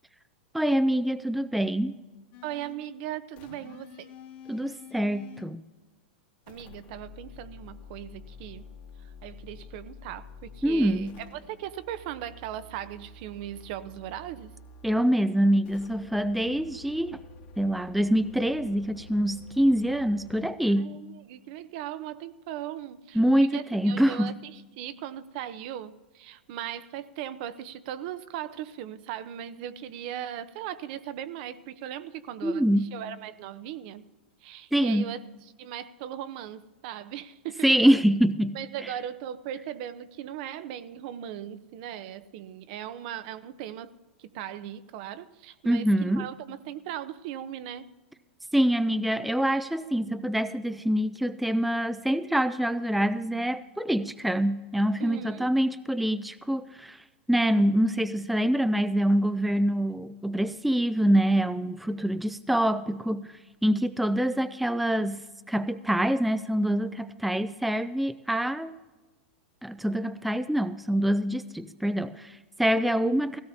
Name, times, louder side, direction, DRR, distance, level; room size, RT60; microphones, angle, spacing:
voice 1, 0.5-2.0 4.5-5.6 10.6-11.1 14.8-17.2 17.6-21.0 23.2-24.3 32.4-32.9 34.7-35.0 37.6-38.6 45.6-46.3 48.5-68.8 69.6-73.4, equal, ahead, 12 dB, 0.3 m, -25 dB
sound 1, 2.3-2.8 3.4-5.5 6.5-15.0 15.6-20.4, left 4 dB, 55° left, 1.7 m, -48 dB
voice 2, 2.4-4.1 6.5-8.7 9.0-14.6 20.7-34.1 34.4-37.7 38.5-47.9 55.0-55.5, right 11 dB, 55° right, 13 dB, 0.7 m, -38 dB
16.5 x 16.5 x 2.8 m, 1.2 s
hypercardioid pair, 120°, 6 cm